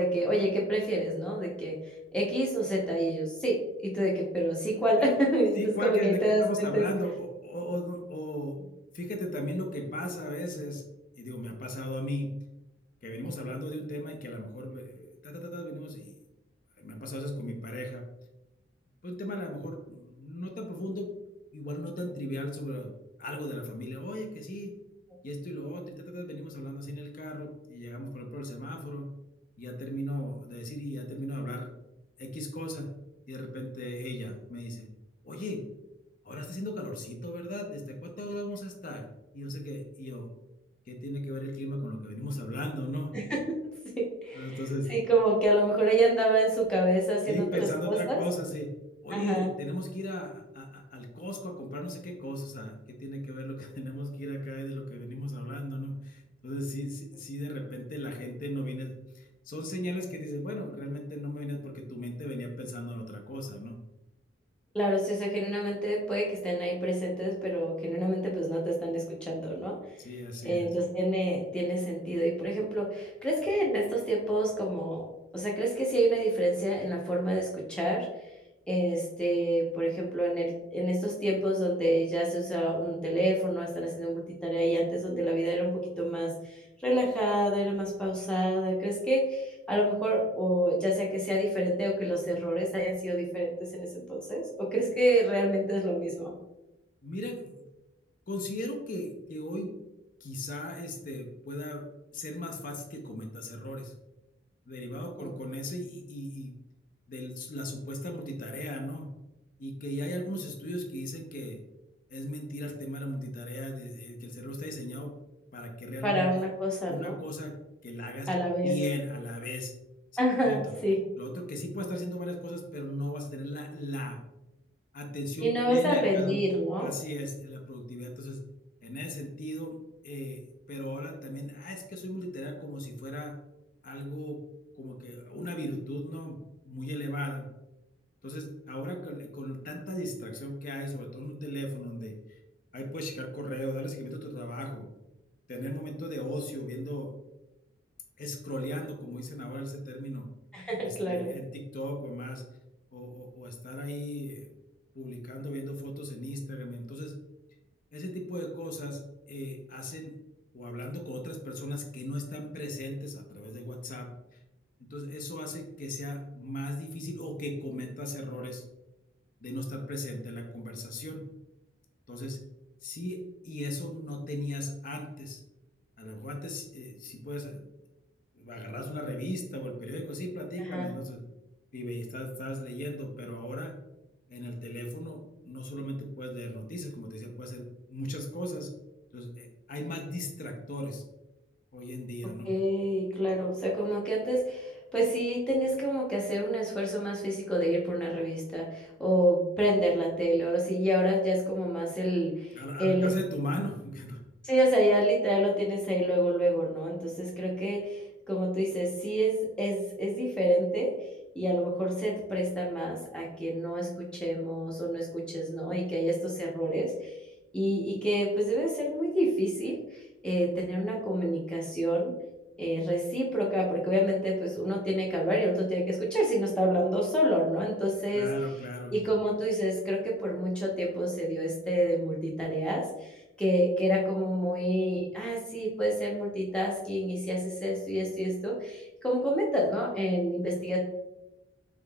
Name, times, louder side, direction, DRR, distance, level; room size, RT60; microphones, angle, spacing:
voice 1, 0.0-1.7 2.1-3.6 3.8-6.9 43.1-43.4 44.0-44.6 44.9-48.2 49.1-49.5 64.7-69.7 70.4-75.1 75.3-78.1 78.7-96.3 105.2-105.3 116.0-117.2 118.3-118.7 120.2-121.0 125.4-126.9 150.5-151.3 180.6-180.9 192.4-203.1 204.4-208.0 208.3-210.9 211.3-217.2 217.5-222.1 222.6-228.3 228.9-240.8, right 1 dB, 5° left, -3 dB, 0.7 m, -28 dB
voice 2, 5.6-8.6 8.9-10.9 11.2-12.3 13.0-16.2 16.8-18.0 19.0-21.1 21.5-22.9 23.2-24.7 25.2-29.1 29.6-31.7 32.2-32.9 33.3-34.9 35.2-35.6 36.2-39.1 39.3-40.3 40.9-43.1 44.3-44.9 47.3-48.7 49.0-63.8 70.0-70.7 97.0-97.7 98.3-99.7 100.2-101.9 102.1-103.9 104.7-106.5 107.1-109.1 109.6-111.6 112.1-115.1 115.5-116.4 116.9-117.5 117.8-118.3 118.6-119.7 120.4-120.6 121.2-124.2 124.9-126.4 126.8-128.4 128.8-129.8 130.0-130.4 130.7-133.3 133.8-134.4 134.8-136.4 136.6-137.5 138.2-142.4 142.7-144.9 145.5-147.1 148.2-150.3 150.8-152.4 152.9-154.5 154.9-157.1 157.9-159.0 159.3-160.1 160.5-164.1 164.9-168.6 169.4-171.2 172.1-172.4 172.8-173.2 173.4-175.4 176.0-177.6 178.3-181.2 181.7-183.7 184.3-188.7 189.1-191.0 191.7-192.5 202.5-204.2 228.1-229.2, left 1 dB, 45° left, 4 dB, 0.5 m, -37 dB
3.6 x 3.6 x 2.2 m, 0.96 s
head